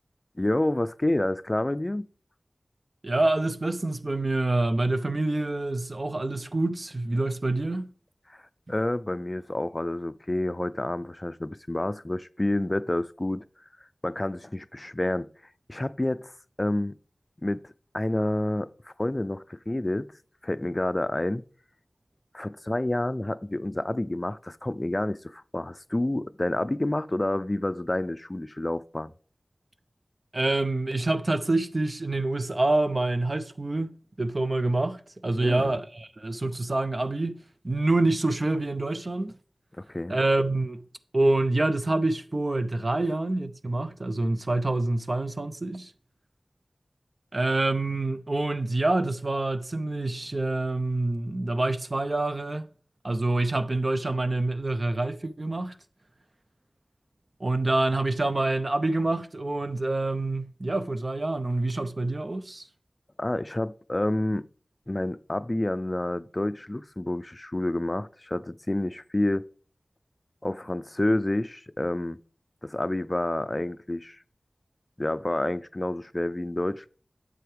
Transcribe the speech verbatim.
Jo, was geht? Alles klar bei dir? Ja, alles bestens bei mir. Bei der Familie ist auch alles gut. Wie läuft's bei dir? Äh, bei mir ist auch alles okay. Heute Abend wahrscheinlich noch ein bisschen Basketball spielen. Wetter ist gut. Man kann sich nicht beschweren. Ich habe jetzt ähm, mit einer Freundin noch geredet, fällt mir gerade ein. Vor zwei Jahren hatten wir unser Abi gemacht. Das kommt mir gar nicht so vor. Hast du dein Abi gemacht oder wie war so deine schulische Laufbahn? Ähm, ich habe tatsächlich in den U S A mein Highschool-Diploma gemacht. Also Hm, ja, äh, sozusagen Abi. Nur nicht so schwer wie in Deutschland. okay. Ähm, und ja, das habe ich vor drei Jahren jetzt gemacht, also in zweitausendzweiundzwanzig. Ähm, und ja, das war ziemlich, ähm, da war ich zwei Jahre. Also ich habe in Deutschland meine mittlere Reife gemacht. Und dann habe ich da mein Abi gemacht und ähm, ja, vor drei Jahren. Und wie schaut es bei dir aus? Ah, ich habe ähm, mein Abi an einer deutsch-luxemburgischen Schule gemacht. Ich hatte ziemlich viel auf Französisch. Ähm, das Abi war eigentlich, ja, war eigentlich genauso schwer wie in Deutsch.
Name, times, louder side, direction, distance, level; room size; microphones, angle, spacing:
voice 1, 0.4-2.1 8.3-8.4 8.7-13.5 14.0-15.3 15.7-16.3 16.6-16.9 17.4-20.1 20.4-21.4 22.3-29.1 35.4-35.7 39.8-40.2 63.2-64.5 64.9-69.4 70.4-72.2 72.6-74.2 75.0-76.9, left 1 dB, 35° left, 0.4 m, -29 dB
voice 2, 3.0-7.9 30.3-33.9 34.2-37.4 37.6-39.3 40.1-40.8 41.1-45.9 47.3-52.7 53.0-55.7 57.4-62.6, right 2 dB, 50° right, 0.6 m, -26 dB
7.8 x 7.7 x 3.3 m
wide cardioid pair, 40°, 0 cm